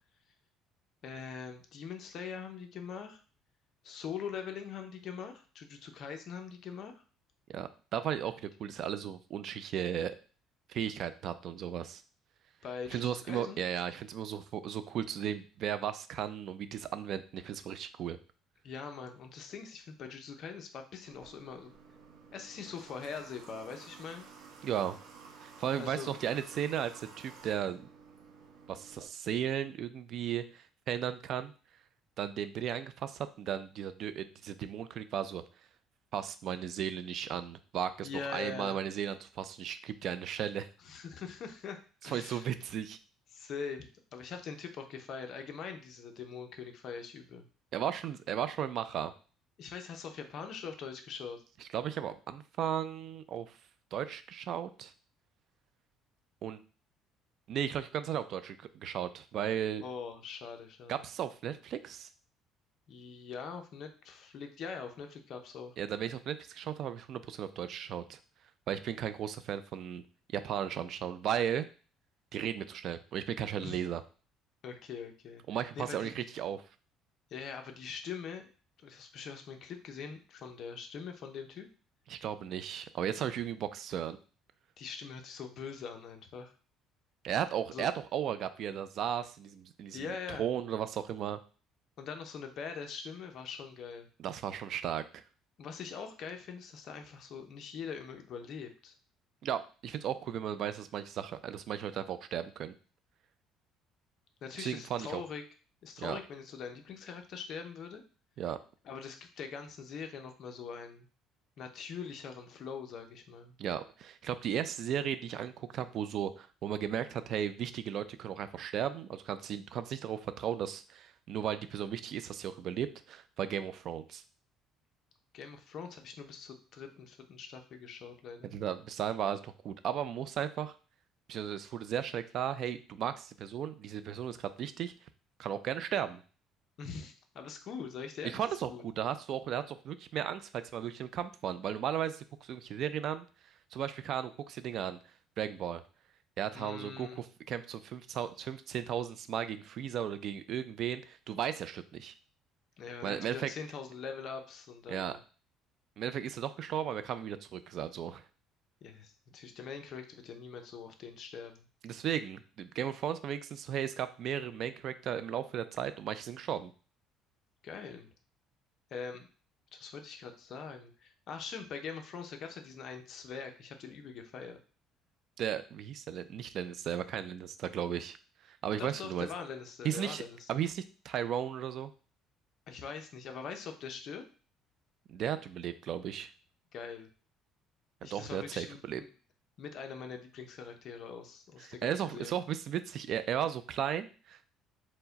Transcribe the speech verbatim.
Äh, Demon Slayer haben die gemacht. Solo Leveling haben die gemacht. Jujutsu Kaisen haben die gemacht. Ja, da fand ich auch wieder cool, dass sie alle so unterschiedliche Fähigkeiten hatten und sowas. Bei Ich finde Jujutsu sowas immer, Kaisen. ja, ja, ich finde es immer so, so cool zu sehen, wer was kann und wie die es anwenden. Ich finde es immer richtig cool. Ja, Mann. Und das Ding ist, ich finde bei Jujutsu Kaisen, es war ein bisschen auch so immer so. Es ist nicht so vorhersehbar, weißt du, ich meine? Ja. Vor allem, weißt du noch, Also, die eine Szene, als der Typ, der was das Seelen irgendwie verändern kann, dann den Brie angefasst hat und dann dieser, Dö- äh, dieser Dämonenkönig war so, fasst meine Seele nicht an, wag es noch ja, einmal, ja. meine Seele anzufassen, ich geb dir eine Schelle. Das fand ich so witzig. Safe. Aber ich habe den Typ auch gefeiert. Allgemein, dieser Dämonenkönig feiere ich übel. Er war schon, er war schon ein Macher. Ich weiß, hast du auf Japanisch oder auf Deutsch geschaut? Ich glaube, ich habe am Anfang auf Deutsch geschaut und nee, ich glaube, ich habe ganz Zeit auf Deutsch ge- geschaut, weil Oh, schade, schade. gab es auf Netflix? Ja, auf Netflix. Ja, ja, auf Netflix gab's auch. Ja, dann, wenn ich auf Netflix geschaut habe, habe ich hundert Prozent auf Deutsch geschaut. Weil ich bin kein großer Fan von Japanisch anschauen, weil die reden mir zu schnell und ich bin kein schneller Leser. Okay, okay. Und manchmal Nee, passt er weil auch nicht die. richtig auf. Ja, ja, aber die Stimme. Du hast bestimmt hast du mal einen Clip gesehen von der Stimme von dem Typ. Ich glaube nicht. Aber jetzt habe ich irgendwie Bock zu hören. Die Stimme hört sich so böse an einfach. Er hat auch, er hat Also, auch Aura gehabt, wie er da saß, in diesem, in ja, diesem ja. Thron oder was auch immer. Und dann noch so eine Badass-Stimme war schon geil. Das war schon stark. Und was ich auch geil finde, ist, dass da einfach so nicht jeder immer überlebt. Ja, ich finde es auch cool, wenn man weiß, dass manche Sachen, dass manche Leute einfach auch sterben können. Natürlich Deswegen ist es fand ich auch, traurig, ist traurig, ja, wenn jetzt so dein Lieblingscharakter sterben würde, ja, aber das gibt der ganzen Serie nochmal so einen natürlicheren Flow, sag ich mal. ja. Ich glaube, die erste Serie, die ich angeguckt habe, wo so, wo man gemerkt hat, hey, wichtige Leute können auch einfach sterben. Also kannst du, du kannst nicht darauf vertrauen, dass nur weil die Person wichtig ist, dass sie auch überlebt, war Game of Thrones. Game of Thrones habe ich nur bis zur dritten, vierten Staffel geschaut, leider. Hätte da, bis dahin war alles noch gut. Aber man muss einfach, beziehungsweise es wurde sehr schnell klar, hey, du magst diese Person, diese Person ist gerade wichtig, kann auch gerne sterben. Aber ist gut, sag ich dir Ich ehrlich, fand es ist auch gut. gut, da hast du auch, da hast du auch wirklich mehr Angst, falls sie mal wirklich im Kampf waren. Weil normalerweise guckst du irgendwelche Serien an, zum Beispiel, keine Ahnung, guckst dir Dinge an, Dragon Ball. Ja, da haben so Goku Mm, kämpft zum fünfzehntausendsten Mal gegen Freezer oder gegen irgendwen. Du weißt, er stirbt nicht. ja, Weil im gibt wieder Endeffekt, zehntausend Level-Ups und dann. ja, im Endeffekt ist er doch gestorben, aber er kam wieder zurück, gesagt so. Ja, natürlich, der Main Character wird ja niemals so auf den sterben. Deswegen, Game of Thrones war wenigstens so, hey, es gab mehrere Main Character im Laufe der Zeit und manche sind gestorben. Geil. Ähm, was wollte ich gerade sagen? Ah, stimmt, bei Game of Thrones, da gab es ja diesen einen Zwerg. Ich habe den übel gefeiert. Der, wie hieß der? Lan- Nicht Lannister, er war kein Lannister, glaube ich. Aber ich Doch, weiß, was du doch, der meinst. war ein Lannister, Hieß der war ein nicht, aber Lannister. hieß nicht Tyrone oder so? Ich weiß nicht, aber weißt du, ob der stirbt? Der hat überlebt, glaube ich. Geil. Ja, Ich, doch, das der war hat wirklich safe überlebt. mit einer meiner Lieblingscharaktere aus, aus der Er ist auch, ist Gameplay. auch ein bisschen witzig. Er, er war so klein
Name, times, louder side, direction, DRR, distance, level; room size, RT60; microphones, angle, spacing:
voice 1, 1.0-3.2 3.8-7.0 12.6-13.6 18.6-21.7 22.3-24.3 25.8-26.1 38.0-38.8 40.8-41.8 42.0-42.5 43.3-47.5 49.6-51.4 59.8-60.9 62.9-65.8 73.6-73.8 74.6-75.4 75.8-76.1 77.3-78.4 78.8-81.7 84.8-86.5 87.7-87.9 89.9-90.5 92.0-94.1 95.6-98.9 104.4-105.4 105.8-108.0 108.8-111.1 111.6-113.6 125.3-128.5 136.8-138.4 138.7-138.8 146.5-147.2 152.8-155.2 158.8-161.7 167.6-168.1 168.9-169.3 169.7-174.6 178.8-180.6 182.7-184.2 186.7-187.1 188.0-189.0 189.6-192.3, left 6 dB, 50° left, 6 dB, 0.7 m, -43 dB
voice 2, 7.5-10.2 10.7-12.0 12.9-18.2 24.6-25.0 25.4-27.9 28.7-31.5 32.2-35.4 36.1-40.7 42.0-43.0 47.7-49.1 51.7-53.6 53.9-54.9 56.4-56.6 57.5-59.8 60.9-62.1 65.8-68.2 68.7-70.0 70.3-71.7 72.3-74.0 75.5-76.6 82.1-84.2 87.2-91.4 94.2-95.2 99.4-102.7 104.6-105.2 106.0-106.2 108.4-108.6 113.6-124.2 128.5-130.7 131.3-134.9 135.4-136.2 138.3-143.3 143.7-145.0 145.4-145.8 146.4-152.1 153.0-153.5 154.9-155.2 156.0-158.2 161.8-166.7 175.4-178.2 178.5-179.3 179.8-180.2 180.5-181.9 185.1-186.3 188.1-189.0 191.6-194.5, right 9 dB, 55° right, 12 dB, 0.4 m, -35 dB
Water / Water tap faucet, 21.1-29.1, right 5 dB, 80° right, 0.8 m, -53 dB
4.6 x 2.2 x 3.9 m, 0.38 s
cardioid pair, 135°, 0 cm